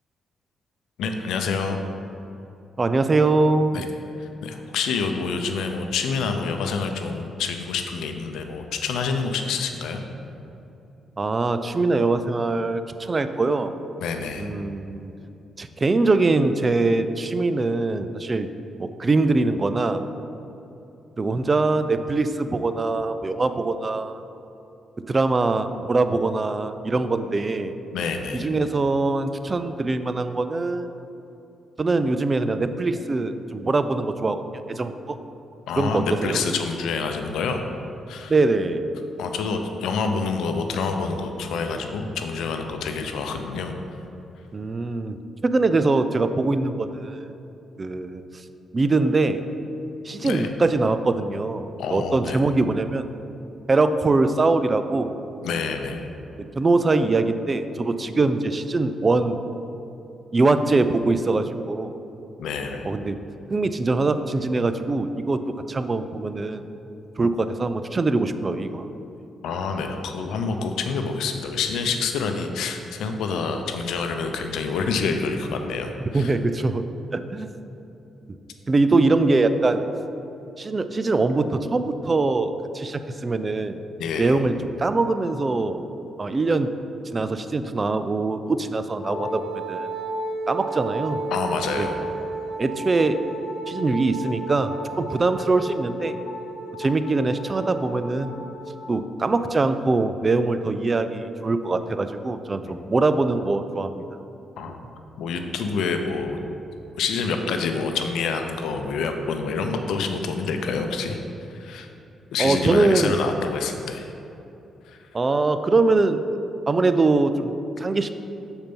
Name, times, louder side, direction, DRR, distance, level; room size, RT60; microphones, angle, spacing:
voice 1, 1.0-1.8 3.7-3.9 4.2-10.0 14.0-14.5 27.9-28.5 35.7-37.6 38.1-38.3 39.2-43.7 50.2-50.5 51.8-52.5 55.4-56.1 62.4-62.9 69.4-76.4 84.0-84.4 91.3-92.0 102.6-102.8 104.6-104.8 105.2-106.4 107.0-111.2 111.5-111.9 112.3-114.1 114.9-115.0, left 5 dB, 85° left, 5 dB, 0.6 m, -27 dB
voice 2, 2.8-3.8 11.2-13.7 14.4-15.1 15.6-18.5 18.8-20.0 21.2-24.2 25.0-27.7 28.3-30.9 31.8-34.4 34.7-35.2 35.7-36.4 38.3-38.9 44.5-47.2 47.8-48.2 48.7-49.4 50.0-53.1 53.7-55.1 56.5-59.4 60.3-61.9 62.8-63.2 63.5-66.7 67.2-68.9 76.1-76.8 77.1-77.5 78.3-78.4 78.7-79.8 80.6-83.8 84.2-85.8 86.2-86.7 87.1-89.9 90.5-91.2 91.8-91.9 92.6-93.2 93.7-96.2 96.8-98.3 98.9-104.0 112.4-113.2 115.1-116.2 116.7-118.1, right 3 dB, 30° right, 10 dB, 0.4 m, -22 dB
Wind instrument woodwind instrument, 89.0-99.0, right 2 dB, 60° left, 1.4 m, -33 dB
6.5 x 4.5 x 5.3 m, 2.8 s
cardioid pair, 80°, 0 cm